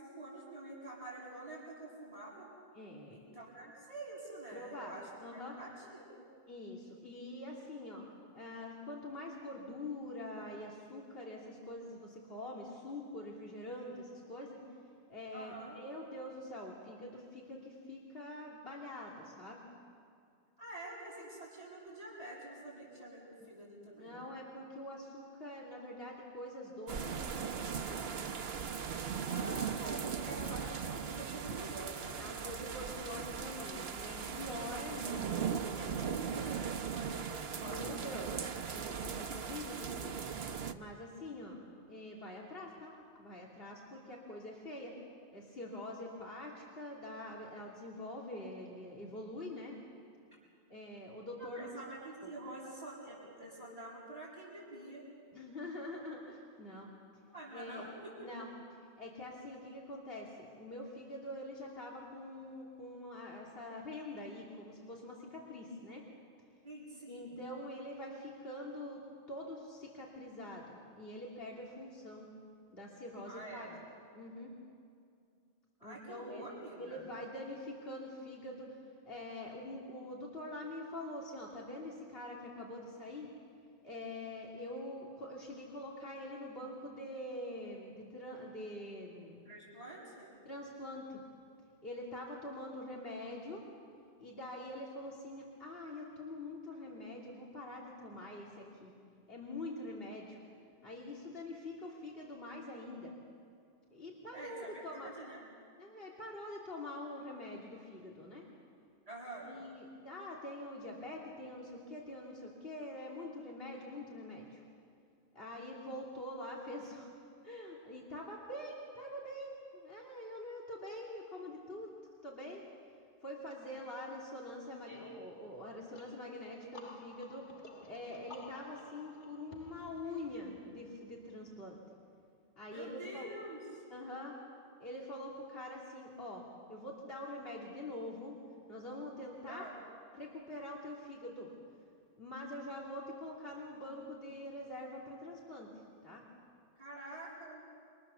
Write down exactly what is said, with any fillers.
anos deu em camarão igual na época que eu fumava. É. Então deve ser isso, né? Provável. Eu acho que uhum. é batido. Isso. E assim, ó, uh, quanto mais gordura e açúcar e essas coisas você come, suco, refrigerante, essas coisas, é, uhum. meu Deus do céu, o fígado fica que fica balhado, sabe? Ah, é? Eu pensei que só tinha a ver com diabetes, eu não sabia que tinha a ver com o fígado também. Não, é porque o açúcar, na verdade, coisas doces. Mas assim, ó, vai atrás, tá? Vai atrás porque a coisa é feia. É cirrose hepática, dá, ela desenvolve, evolui, né? É, o doutor... Eu pensava que cirrose só, só dava pra quem bebia. Não. Ah, é, não. É que assim, o que, que acontece? O meu fígado, ele já tava com, com a, essa renda aí, como se fosse uma cicatriz, né? Sim. Então ele vai ficando todo cicatrizado e ele perde a função da cirrose ah, hepática. É? Uhum. Ai, então ele, ele vai danificando o fígado. É, o, o doutor lá me falou assim, ó, tá vendo esse cara que acabou de sair? É, eu, eu cheguei a colocar ele no banco de, de, de transplante. transplante. Ele estava tomando remédio. E daí ele falou assim, ah, eu tomo muito remédio, eu vou parar de tomar esse aqui. É muito remédio. Aí isso danifica o fígado mais ainda. E parou é, de tomar. Né? É, parou de tomar o remédio do fígado, né? Uhum. E ah, tem o diabetes, tem o não sei o que, tem o não sei o que, é muito remédio, muito remédio. Aí voltou lá, fez. E tava bem, tava bem. Ah, eu, eu tô bem, eu como de tudo, tô bem. Foi fazer lá a ressonância, a ressonância magnética do fígado, é, ele estava assim por uma unha de, de transplante. Aí Meu ele Deus. falou, uh-huh, ele falou pro cara assim, ó, eu vou te dar um remédio de novo, nós vamos tentar recuperar o teu fígado, mas eu já vou te colocar no banco de reserva para transplante, tá? Caraca!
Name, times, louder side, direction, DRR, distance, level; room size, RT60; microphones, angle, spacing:
voice 1, 0.0-2.5 3.1-6.3 15.3-15.8 20.6-24.3 29.2-32.6 35.7-38.5 51.4-55.1 57.3-58.3 66.6-67.3 73.2-73.8 75.8-77.0 89.4-90.3 104.3-105.4 109.1-109.5 124.8-125.1 130.1-130.2 132.6-133.7 139.5-139.8 146.8-147.6, right 2 dB, 35° right, -9 dB, 7.7 m, -47 dB
voice 2, 2.7-3.2 4.5-5.5 6.5-8.0 8.3-14.6 15.1-19.6 24.0-28.3 32.2-36.0 37.6-40.2 40.7-41.6 41.9-44.9 45.3-49.8 50.7-51.7 55.3-56.9 57.5-57.9 58.2-58.5 59.0-66.0 67.1-69.0 69.3-72.3 72.7-73.7 74.1-74.5 75.8-76.4 76.8-78.7 79.0-83.3 83.8-89.4 90.4-91.2 91.8-93.6 94.2-98.9 99.3-100.4 100.8-103.1 103.9-105.1 105.8-108.4 109.5-114.6 115.3-117.1 117.4-121.9 122.2-122.7 123.2-127.4 127.8-131.8 132.6-133.3 133.9-134.4 134.8-136.4 136.7-138.4 138.7-139.7 140.1-141.5 142.2-145.7 146.0-146.2, left 1 dB, 70° left, -3 dB, 3.2 m, -45 dB
sound 1, 26.9-40.7, right 6 dB, 80° right, 1.2 m, -39 dB
sound 2, 125.9-131.5, left 3 dB, 50° left, 1.7 m, -55 dB
29.0 x 26.0 x 7.1 m, 2.4 s
omnidirectional pair, 1.0 m